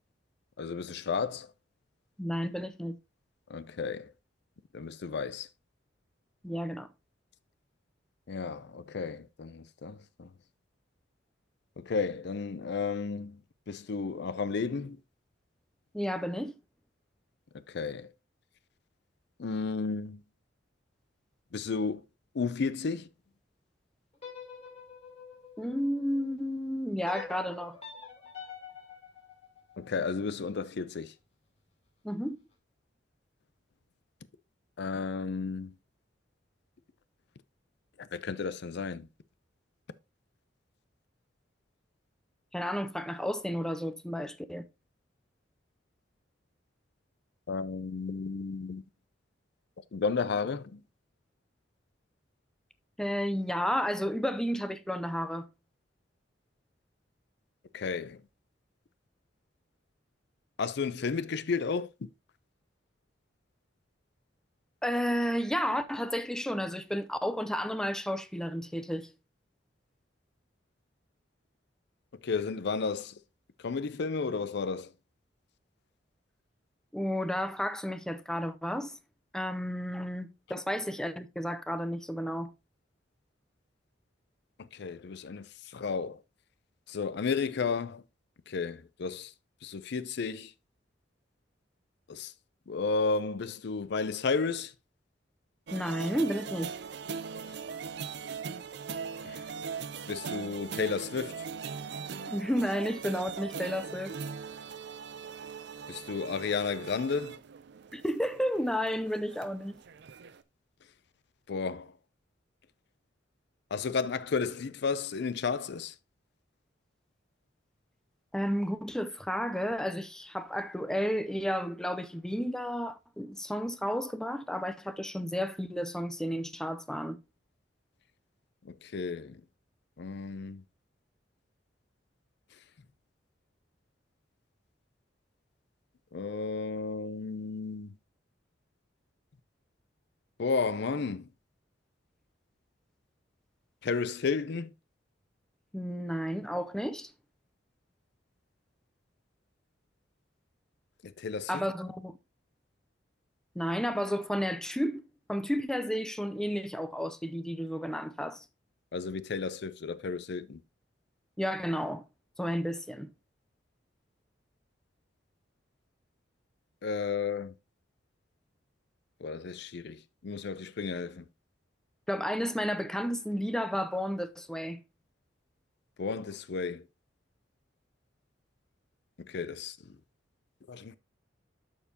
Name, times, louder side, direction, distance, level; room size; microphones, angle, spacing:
voice 1, 0.6-1.5 3.5-4.1 4.7-5.5 8.3-10.3 11.8-13.4 13.7-15.0 17.7-18.1 19.4-20.2 21.5-22.0 22.3-23.1 29.8-31.1 34.8-35.7 38.0-39.1 47.5-48.8 49.9-50.8 57.7-58.2 60.6-61.9 72.2-73.2 73.6-74.9 84.7-86.2 86.9-88.0 88.5-89.3 89.6-90.5 92.1-92.3 92.7-94.7 99.2-99.5 100.1-101.5 105.9-107.4 111.5-111.9 113.7-115.9 128.6-129.4 130.0-130.6 136.1-137.9 140.4-141.3 143.8-144.7 151.0-151.5 158.9-160.6 166.8-167.5 169.2-171.3 176.0-176.8 179.2-179.8 180.7-181.0, left 5 dB, 65° left, 0.5 m, -33 dB
voice 2, 2.2-3.0 6.4-6.9 15.9-16.5 25.6-27.8 32.0-32.4 42.5-44.7 53.0-55.5 64.8-69.1 76.9-79.0 79.3-82.5 95.7-96.8 102.3-104.2 107.9-109.8 118.3-127.2 145.7-147.1 151.5-152.2 153.6-155.0 155.3-158.5 161.4-162.0 162.4-163.1 172.1-174.8, equal, 5° left, 0.4 m, -32 dB
tremolo guitar delay, 24.1-26.3 27.0-30.2, left 6 dB, 35° left, 2.6 m, -46 dB
sound 1, 95.7-110.4, right 6 dB, 65° right, 0.5 m, -40 dB
12.0 x 4.4 x 2.8 m
head